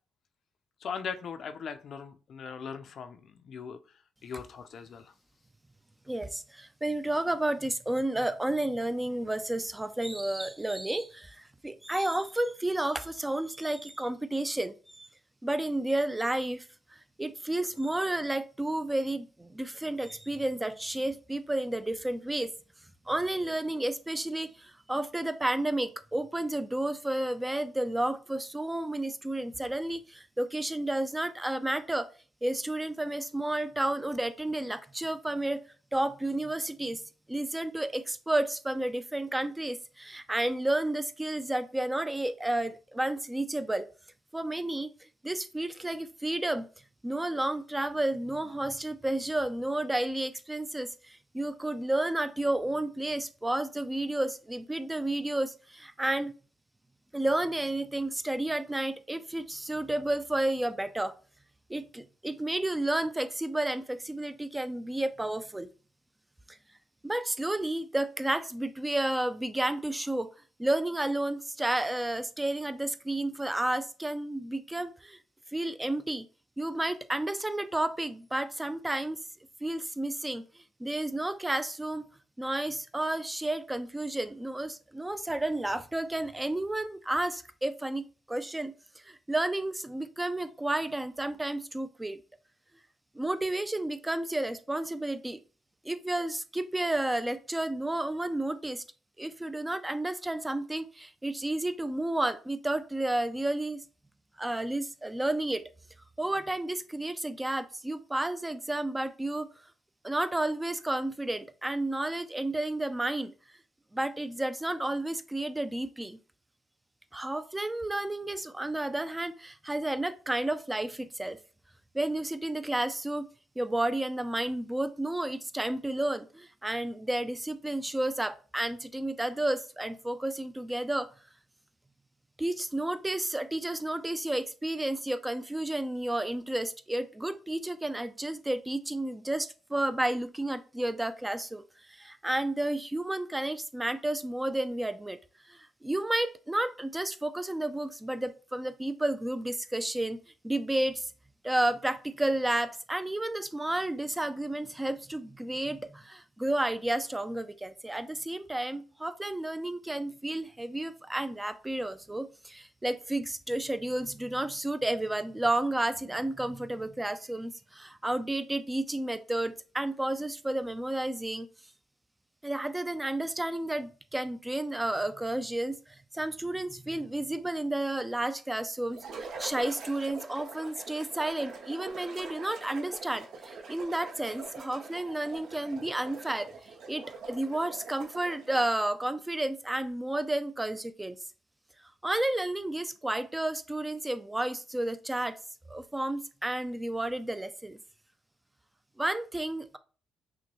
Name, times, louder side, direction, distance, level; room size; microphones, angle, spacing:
voice 1, 0.8-5.1, left 6 dB, 60° left, 0.5 m, -40 dB
voice 2, 6.1-15.1 15.4-16.7 16.9-22.5 23.1-32.1 32.4-35.6 35.9-37.0 37.3-43.9 44.3-44.9 45.2-46.7 47.0-56.3 57.1-61.1 61.7-65.7 66.5-66.6 67.0-70.3 70.6-75.2 75.5-76.3 76.6-79.2 79.6-82.0 82.4-88.7 89.0-92.2 93.2-95.4 95.8-98.8 99.2-103.8 104.4-105.6 106.2-109.5 110.0-113.3 113.9-116.2 117.1-121.4 121.9-123.3 123.6-131.1 132.4-145.2 145.5-150.2 150.4-151.1 151.4-171.5 172.4-191.2 192.0-195.4 195.7-197.8 199.0-199.8, right 1 dB, 10° right, 0.4 m, -31 dB
sound 1, 178.9-188.8, right 4 dB, 70° right, 0.8 m, -44 dB
6.0 x 2.2 x 3.0 m
cardioid pair, 90°, 0 cm